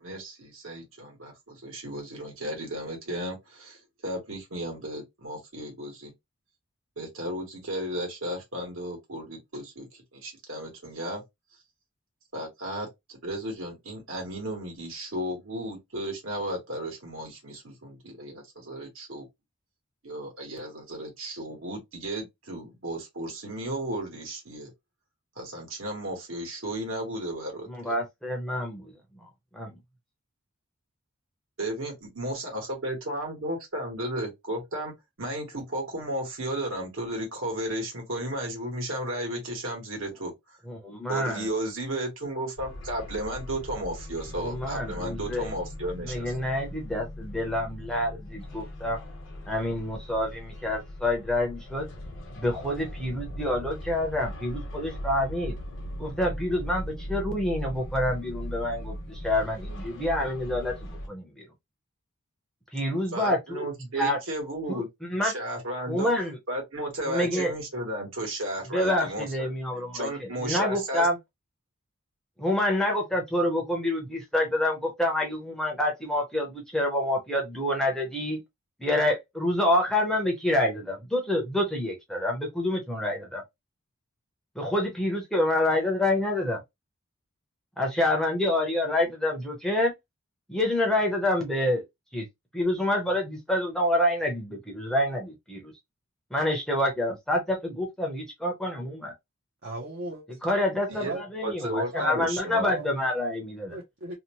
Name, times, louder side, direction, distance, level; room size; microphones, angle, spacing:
voice 1, 0.0-6.1 7.0-11.2 12.3-19.3 20.0-24.7 25.4-27.9 31.6-40.3 41.1-46.3 63.1-64.9 65.2-66.1 66.5-69.5 69.9-71.1 100.9-101.1 101.4-102.7, right 1 dB, 70° right, 1.2 m, -34 dB
voice 2, 27.7-28.9 29.5-29.7 40.7-41.4 44.4-45.5 46.0-49.0 49.5-51.9 52.4-55.5 56.0-61.5 62.7-63.7 63.9-64.2 64.7-64.8 65.1-65.3 65.9-66.4 67.0-67.5 68.7-71.2 72.4-78.4 78.8-83.4 84.6-86.6 87.8-89.9 90.5-91.8 92.1-92.3 92.5-95.7 96.3-99.1 100.4-103.8, left 1 dB, ahead, 0.6 m, -27 dB
sound 1, 42.6-61.1, equal, 55° left, 0.9 m, -39 dB
voice 3, 99.6-100.4 100.9-101.2 101.9-102.1 102.6-102.8 103.7-104.1, right 2 dB, 55° right, 0.6 m, -37 dB
2.8 x 2.0 x 2.8 m
head